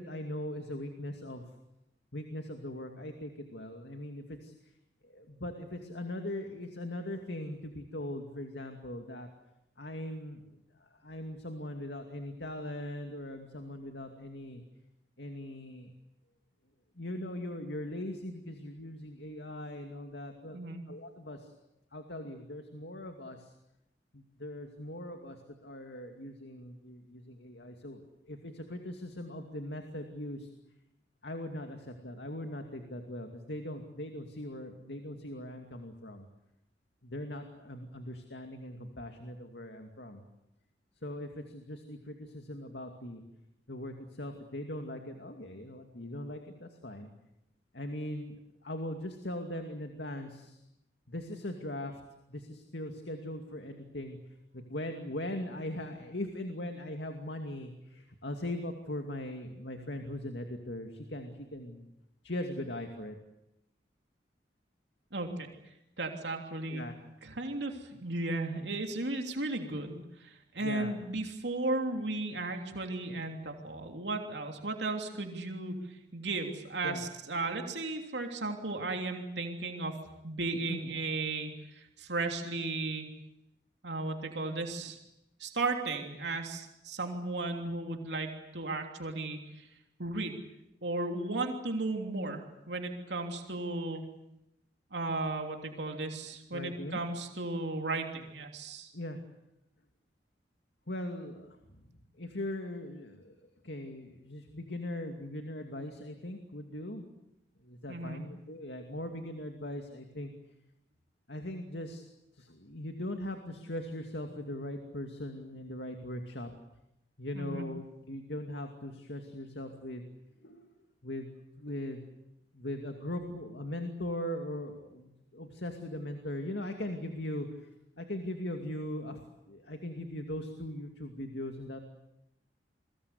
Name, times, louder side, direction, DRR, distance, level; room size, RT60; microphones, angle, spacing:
voice 1, 0.0-1.5 2.1-4.5 5.1-9.3 9.8-10.4 11.0-14.6 15.2-15.9 17.0-20.6 20.9-21.5 21.9-23.4 24.1-25.4 25.6-28.0 28.3-30.5 31.2-36.3 37.0-40.2 41.0-43.2 43.7-47.1 47.7-48.3 48.6-50.6 51.1-52.0 52.3-54.2 54.5-61.8 62.2-63.2 66.7-66.9 70.6-70.9 76.8-77.0 80.7-80.8 96.5-97.0 98.9-99.2 100.9-101.6 102.2-103.4 103.6-107.0 107.6-110.3 111.3-112.0 112.4-116.5 117.2-120.0 120.4-120.7 121.0-121.3 121.6-122.0 122.5-127.5 128.0-129.2 129.5-131.8, left 1 dB, 70° left, 5 dB, 2.5 m, -40 dB
voice 2, 65.1-65.5 66.0-66.8 67.2-75.8 76.1-80.0 80.2-83.1 83.8-85.0 85.4-89.7 90.0-90.4 90.8-94.0 94.9-98.9 107.9-108.2 117.3-117.7, right 2 dB, 75° right, 3 dB, 3.1 m, -35 dB
29.5 x 22.0 x 8.3 m, 0.86 s
head